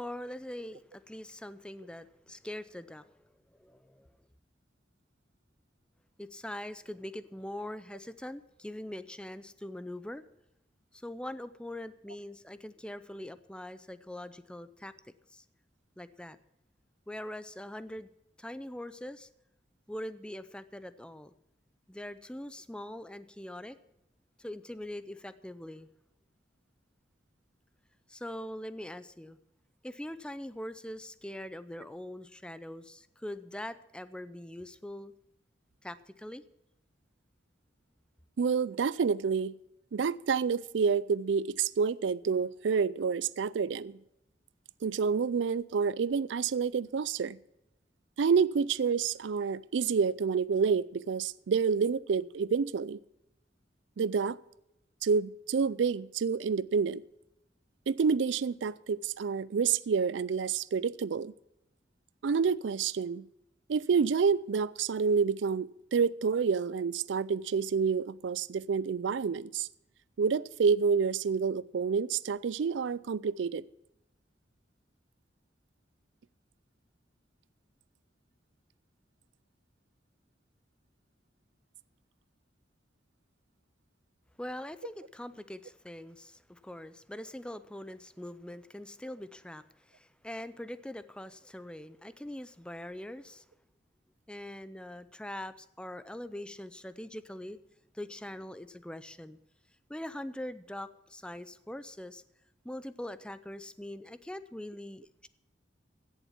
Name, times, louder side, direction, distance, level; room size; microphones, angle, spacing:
voice 1, 0.0-4.1 6.2-10.2 10.9-15.4 16.0-16.4 17.1-18.1 18.4-19.3 19.9-21.3 21.9-23.8 24.4-25.9 28.1-29.4 29.8-35.1 35.8-36.4 84.4-93.5 94.3-97.6 97.9-99.4 99.9-102.2 102.6-105.3, left 1 dB, 5° left, 0.5 m, -42 dB
voice 2, 38.4-39.5 39.9-44.0 44.8-47.4 48.2-53.0 54.0-54.4 55.0-57.0 57.9-61.3 62.2-63.2 63.7-69.7 70.2-73.6, right 5 dB, 90° right, 0.4 m, -28 dB
16.5 x 7.2 x 7.2 m
head